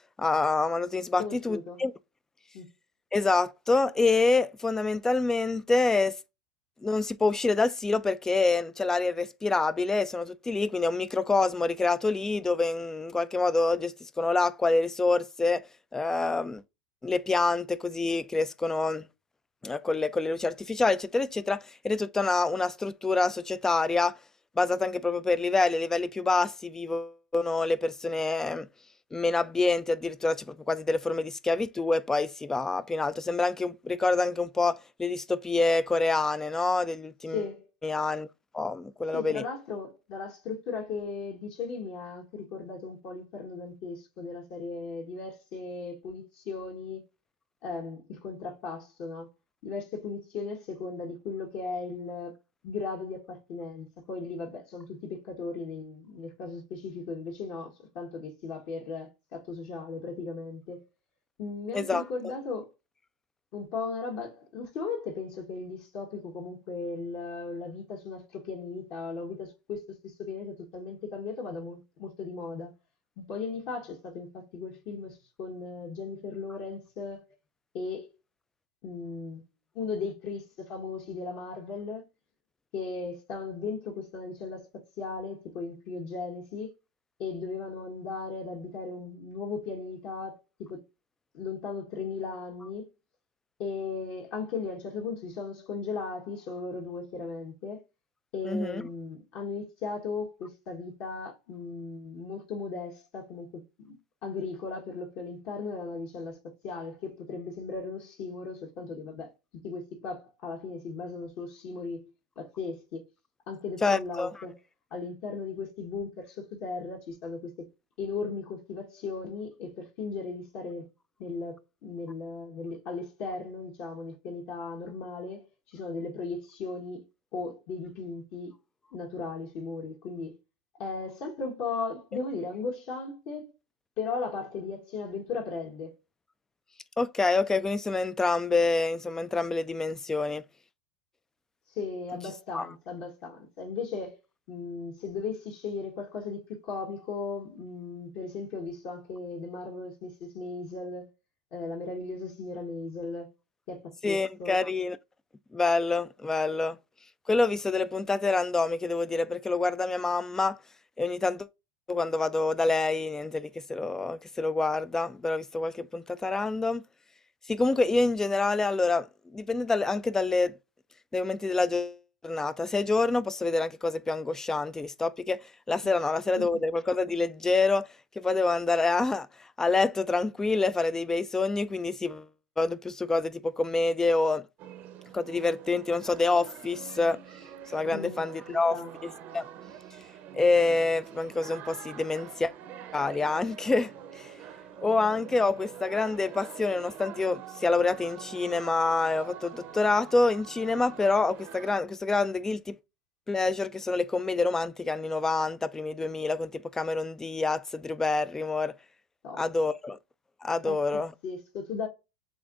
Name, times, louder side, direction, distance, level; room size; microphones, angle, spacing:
voice 1, 0.2-1.9 3.1-6.2 6.8-15.6 15.9-16.6 17.0-19.1 19.6-24.2 24.6-28.7 29.1-37.4 37.8-38.3 38.5-39.4 61.7-62.3 98.4-98.8 113.8-114.3 137.0-140.4 142.5-142.7 154.0-155.0 155.5-156.8 157.3-160.6 161.0-161.5 161.9-166.8 167.5-169.1 169.3-170.5 171.1-172.0 172.2-175.4 175.7-177.9 178.2-179.3 179.6-182.3 182.6-184.4 185.1-187.2 187.7-188.7 189.0-189.5 190.3-192.5 192.9-193.9 194.2-194.3 194.8-202.8 203.3-208.7 209.4-210.0 210.4-211.1, left 3 dB, 10° left, 0.3 m, -27 dB
voice 2, 1.2-1.8 2.5-2.7 37.3-37.7 39.1-47.0 47.6-49.3 49.6-52.4 52.6-60.8 61.4-62.7 63.5-72.7 73.2-77.2 77.7-78.1 78.8-79.4 79.7-82.0 82.7-86.7 87.2-90.8 91.3-92.9 93.6-97.8 98.3-104.0 104.2-106.4 106.6-109.3 109.6-112.1 112.4-113.0 113.5-114.6 114.9-117.7 118.0-120.9 121.2-127.0 127.3-128.5 128.9-130.4 130.8-133.5 134.0-135.9 141.7-144.2 144.5-151.1 151.5-153.3 153.7-154.6 176.4-176.5 187.9-188.9 209.2-209.4 210.7-211.9, left 4 dB, 55° left, 1.3 m, -37 dB
sound 1, 184.6-201.7, right 9 dB, 50° right, 0.8 m, -45 dB
6.9 x 2.6 x 2.5 m
supercardioid pair, 110°, 4 cm